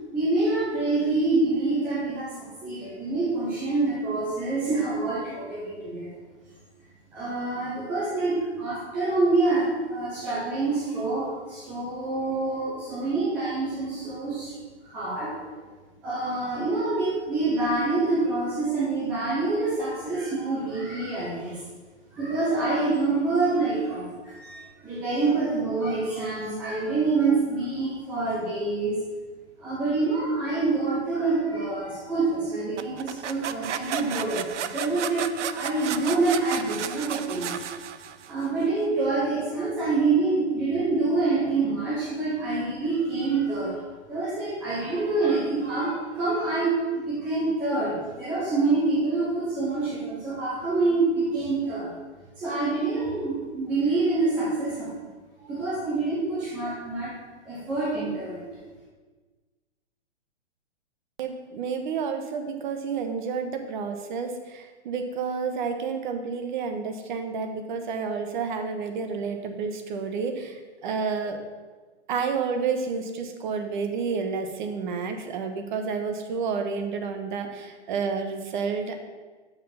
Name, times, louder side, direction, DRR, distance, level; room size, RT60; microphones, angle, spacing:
voice 1, 0.1-6.1 7.1-14.5 14.9-15.5 16.0-21.6 22.1-29.0 29.6-37.5 38.3-43.8 44.1-51.9 52.4-54.9 55.4-57.1 57.5-58.4, right 3 dB, 5° right, -7 dB, 0.3 m, -26 dB
mp titla pinfu tengu, 32.8-38.4, right 9 dB, 90° right, 0.6 m, -33 dB
voice 2, 61.2-71.4 72.1-78.9, right 5 dB, 45° right, 6 dB, 1.1 m, -30 dB
6.5 x 5.7 x 6.7 m, 1.4 s
hypercardioid pair, 150°, 35 cm